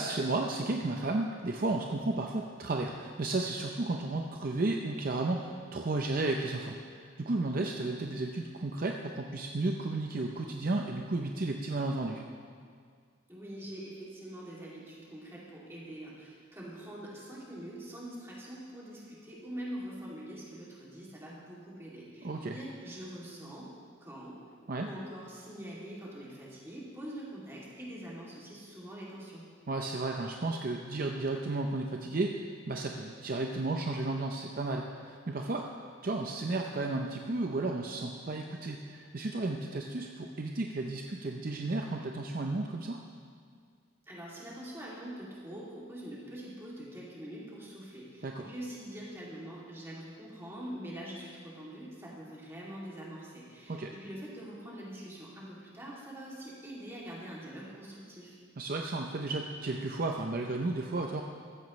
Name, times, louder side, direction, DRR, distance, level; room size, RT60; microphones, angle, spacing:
voice 1, 0.0-12.2 22.2-22.6 24.7-24.9 29.7-35.7 36.0-43.0 48.2-48.5 53.7-53.9 58.6-61.2, right 2 dB, 45° right, 2 dB, 0.6 m, -33 dB
voice 2, 13.3-23.7 24.0-24.4 24.8-29.4 44.1-58.4, right 1 dB, 15° right, -6 dB, 2.6 m, -44 dB
15.5 x 14.0 x 3.2 m, 2.1 s
head